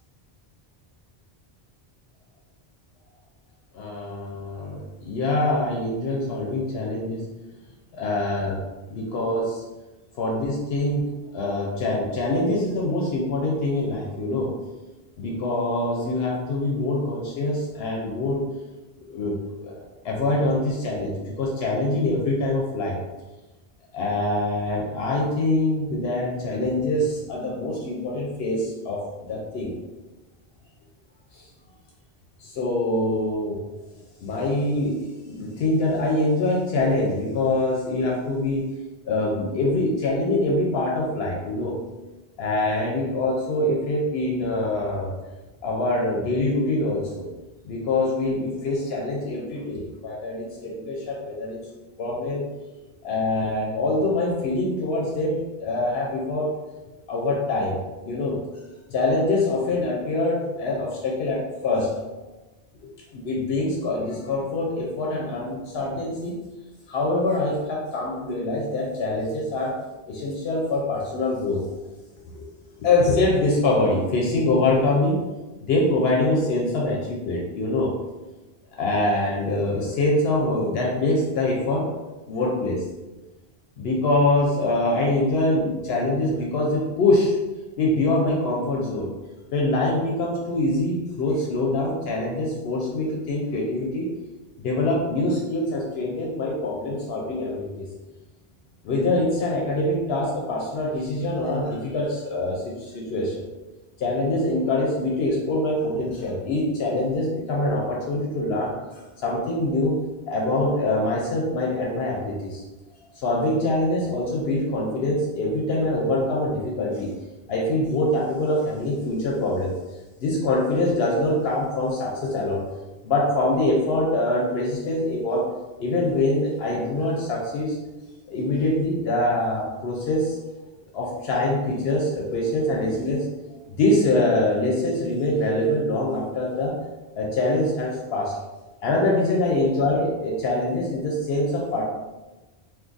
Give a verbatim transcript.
Uh, yeah, I enjoyed solving challenges uh, because for this thing, uh, cha- challenges is the most important thing in life, you know, because you have to be more conscious and more uh, avoid all this challenge because challenge in every time of life. And I think that challenges are the most important phase of that thing. So my thing that I enjoy challenge because you have to be um, every challenge in every part of life, you know, and it also affect in uh, our daily routine also because we, we face challenge every day, whether it's education, whether it's problem, and although my feeling towards them uh, have evolved over time, you know, challenges often appear as obstacle at first, which brings co- discomfort, effort, and uncertainty. However, I have come to realize that challenges are essential for personal growth and self discovery. Facing overcoming them providing a sense of achievement, you know, and uh, a sense of uh, that makes the effort worthless. Because uh, I enjoy challenges because they push me beyond my comfort zone. When life becomes too easy, growth slow down. Challenges force me to think creativity, develop new skills, and strengthen my problem solving abilities. Whether it's an academic task, a personal decision, or a difficult uh, sit- situation, challenges encourage me to explore my potential. Each challenges become an opportunity to learn something new about uh, myself, my and my abilities. Solving challenges also build confidence. Every time I overcome a difficulty, I feel more capable of handling future problems. This confidence does not come from success alone, but from the effort and persistence involved. Even when I do not succeed immediately, the process of trying teaches uh, patience and resilience. These uh, lessons remain valuable long after the uh, challenge has passed. Another reason I enjoy uh, challenges is the sense of part.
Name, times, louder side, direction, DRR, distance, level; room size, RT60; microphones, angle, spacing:
voice 1, 3.7-7.3 8.0-8.6 8.9-9.6 10.2-11.0 11.3-14.6 15.2-18.5 19.1-19.7 20.0-23.0 23.9-29.7 31.3-31.4 32.4-33.7 34.2-38.7 39.0-41.7 42.4-45.1 45.6-47.3 47.6-51.6 52.0-52.5 53.0-56.5 57.1-57.8 58.0-58.4 58.9-61.9 63.1-66.4 66.9-69.8 70.1-71.6 72.3-72.5 72.8-75.2 75.6-78.0 78.8-81.9 82.3-82.8 83.8-87.4 87.8-89.1 89.5-94.1 94.6-97.9 98.8-103.4 104.0-110.0 110.3-112.6 113.2-117.1 117.5-119.7 120.2-122.6 123.0-125.5 125.8-127.8 128.3-130.4 130.9-133.3 133.7-136.8 137.1-138.3 138.8-141.8, left 2 dB, 75° left, -2 dB, 0.8 m, -24 dB
2.5 x 2.5 x 3.8 m, 1.1 s
omnidirectional pair, 1.0 m